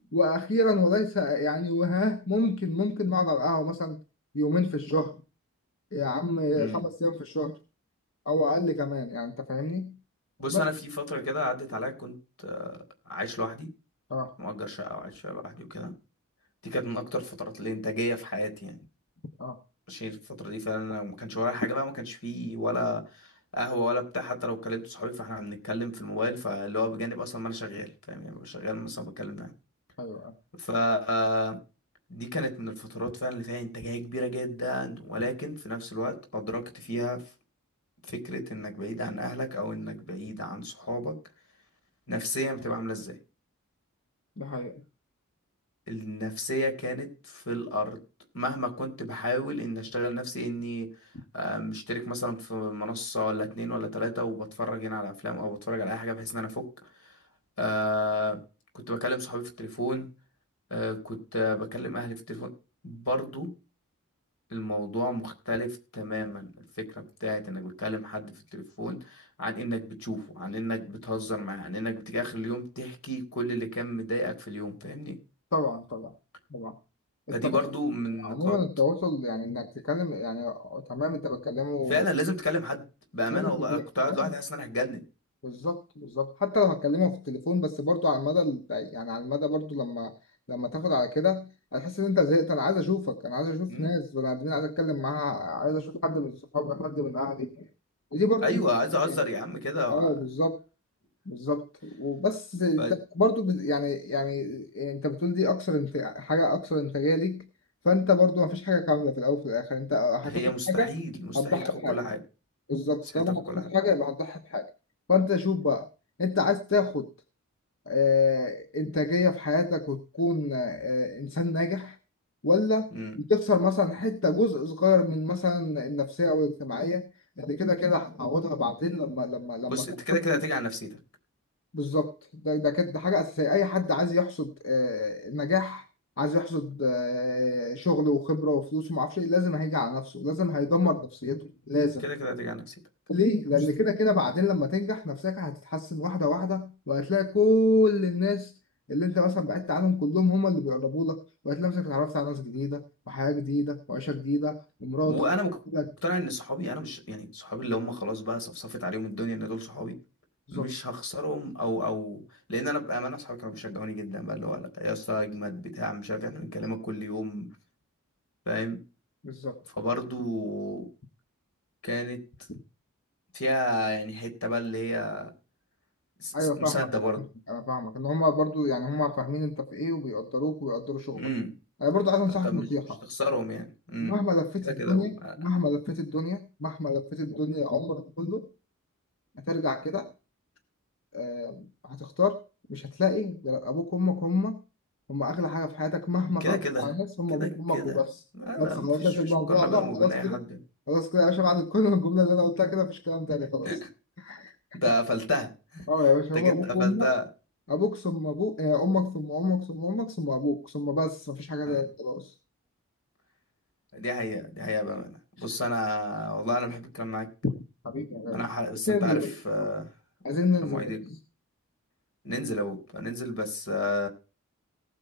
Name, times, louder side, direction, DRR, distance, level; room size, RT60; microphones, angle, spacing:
voice 1, 0.1-4.0 4.3-5.2 5.9-7.5 8.3-9.9 10.5-10.6 14.1-14.3 19.4-19.6 30.0-30.3 44.4-44.7 75.5-76.1 76.5-76.7 77.4-77.5 78.2-82.1 83.3-84.3 85.4-90.1 90.5-97.6 98.1-98.5 99.1-99.2 99.9-100.6 101.3-102.8 103.2-107.4 107.8-110.4 110.7-110.9 111.3-112.0 112.7-114.7 115.1-115.9 116.2-117.1 117.9-122.0 122.4-122.9 123.2-127.0 127.4-129.8 130.1-130.2 131.7-132.1 132.4-135.8 136.2-142.0 143.1-148.5 148.9-151.2 151.4-155.2 155.7-155.9 160.5-160.7 169.2-169.5 172.5-172.6 176.3-176.9 177.5-181.3 181.8-182.8 184.0-185.1 185.4-188.5 189.5-190.1 191.1-192.4 192.7-194.6 195.1-198.1 198.6-200.4 200.9-203.7 204.2-204.5 205.9-207.1 207.7-212.3 217.4-217.5 217.8-218.4 218.9-219.3 220.2-220.9, left 3 dB, 65° left, 6 dB, 1.3 m, -27 dB
voice 2, 10.4-12.8 13.1-13.7 14.4-15.9 16.6-18.8 19.9-23.3 23.5-29.5 30.6-31.6 32.1-37.2 38.1-41.1 42.1-43.2 45.9-48.0 48.3-50.9 51.3-56.6 57.6-58.4 58.9-60.1 60.7-62.5 62.8-63.5 64.5-66.5 66.9-75.2 77.3-78.6 81.9-82.8 83.1-85.0 93.7-93.9 98.4-100.1 102.8-102.9 110.2-112.2 113.3-113.7 122.9-123.2 129.7-131.0 142.0-142.7 155.1-155.5 156.0-160.0 160.5-162.2 162.5-167.5 168.5-168.8 169.8-170.9 171.8-172.2 173.3-175.3 176.2-177.2 181.1-181.5 182.4-182.7 183.1-184.2 184.6-185.3 196.2-196.9 197.3-198.1 198.4-200.4 203.7-203.8 204.7-205.9 206.3-207.2 211.6-211.8 213.9-217.3 218.3-219.9 220.6-221.0 222.2-224.1, left 1 dB, 85° left, 7 dB, 4.1 m, -31 dB
18.5 x 6.9 x 4.5 m, 0.32 s
head